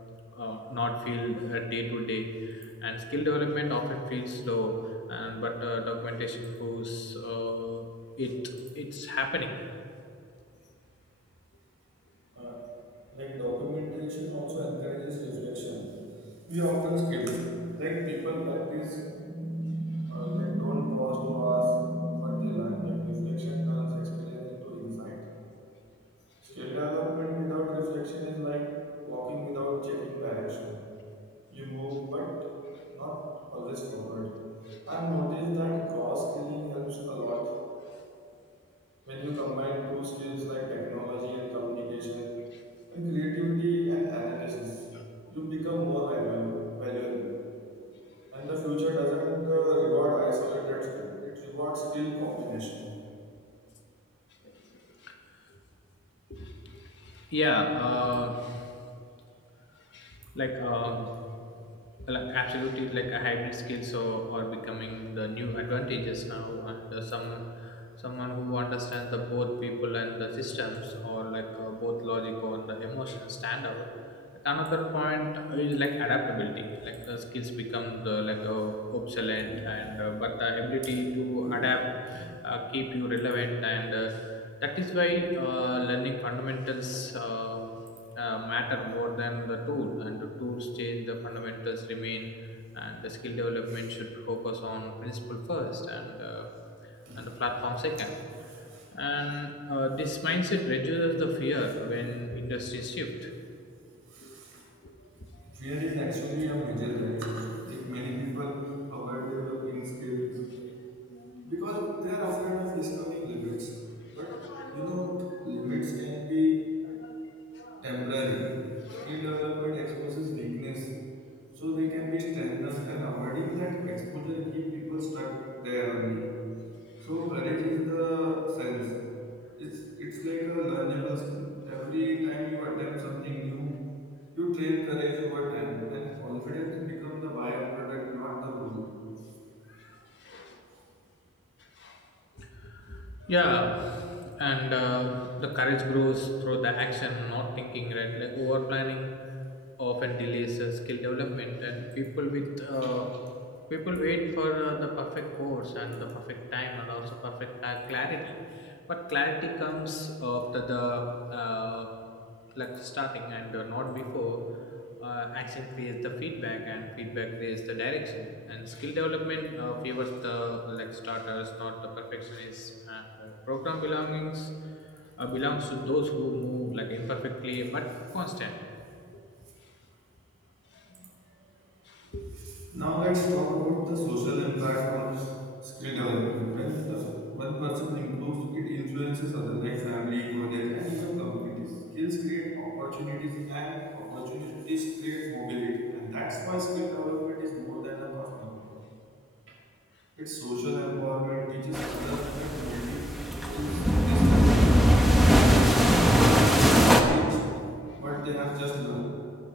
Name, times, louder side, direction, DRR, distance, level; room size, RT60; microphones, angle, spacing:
voice 1, 0.3-7.8 8.2-8.3 8.7-9.5 13.3-13.4 26.5-26.6 34.7-34.8 54.4-55.1 56.3-58.7 59.9-61.1 62.1-73.8 74.4-87.7 88.2-92.3 92.7-96.5 97.1-98.1 98.9-103.3 104.2-104.4 104.8-104.9 107.7-107.9 110.8-111.5 114.3-115.1 115.5-115.8 117.0-117.2 117.5-117.8 118.9-119.2 127.0-127.1 139.7-140.6 141.8-142.1 142.3-149.1 149.8-153.1 153.7-161.9 162.6-164.4 165.0-174.5 175.2-177.9 178.1-178.7 180.7-180.8 181.9-182.2 207.3-207.4 207.8-208.3, left 1 dB, 60° left, 4 dB, 1.5 m, -32 dB
voice 2, 12.3-12.7 13.1-16.0 16.5-19.1 20.1-21.8 22.1-25.2 26.5-30.9 31.5-32.4 32.9-34.4 34.9-37.5 39.0-42.3 42.9-44.9 45.3-47.4 48.3-52.8 79.5-79.6 81.4-81.7 82.3-82.4 93.7-93.8 97.0-97.3 98.7-98.9 104.1-104.6 105.5-110.5 111.4-113.7 114.1-114.4 114.7-116.8 117.8-118.6 119.0-121.0 121.6-126.4 127.1-129.1 129.6-133.8 134.3-138.9 142.8-142.9 152.8-153.0 182.3-185.4 185.6-198.7 199.5-199.6 200.2-203.1 203.4-204.8 206.0-207.5 208.0-209.0, equal, 90° right, -2 dB, 4.6 m, -32 dB
sound 1, 18.6-25.0, equal, 20° right, 0.9 m, -33 dB
sound 2, 201.7-207.0, equal, ahead, 1.2 m, -21 dB
21.0 x 11.5 x 4.5 m, 2.4 s
head